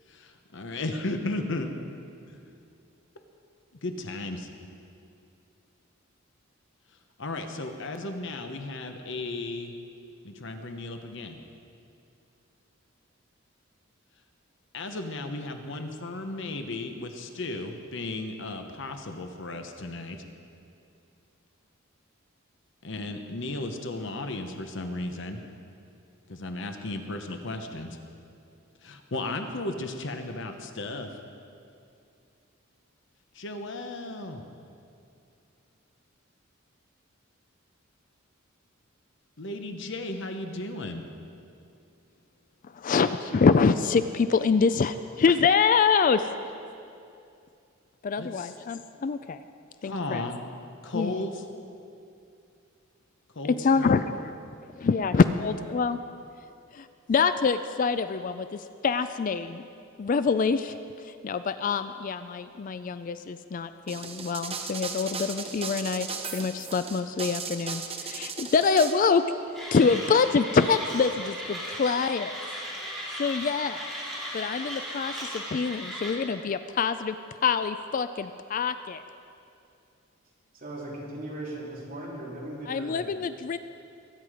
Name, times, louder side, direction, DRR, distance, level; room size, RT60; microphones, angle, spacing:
voice 1, 0.5-1.7 3.8-4.5 7.2-9.7 10.2-11.4 14.7-20.2 22.8-25.4 26.3-28.0 28.8-31.2 33.3-34.4 39.4-41.1 48.2-48.5 49.8-50.4 50.8-51.4 53.3-54.0, left 2 dB, 60° left, 6 dB, 1.0 m, -35 dB
voice 2, 42.8-46.4 48.0-49.4 49.8-50.3 50.9-51.2 53.6-54.3 54.8-56.0 56.7-58.5 58.8-59.6 60.0-60.8 61.2-66.1 66.3-69.3 69.7-72.3 73.2-73.9 74.3-77.2 77.4-79.0 82.7-83.6, left 5 dB, 40° left, 11 dB, 0.3 m, -25 dB
sound 1, 63.9-68.9, right 5 dB, 30° right, 0.9 m, -36 dB
Mechanisms, 69.5-76.1, equal, ahead, 2.8 m, -37 dB
voice 3, 80.5-83.1, right 1 dB, 45° right, -5 dB, 3.4 m, -38 dB
21.5 x 9.4 x 5.0 m, 2.5 s
head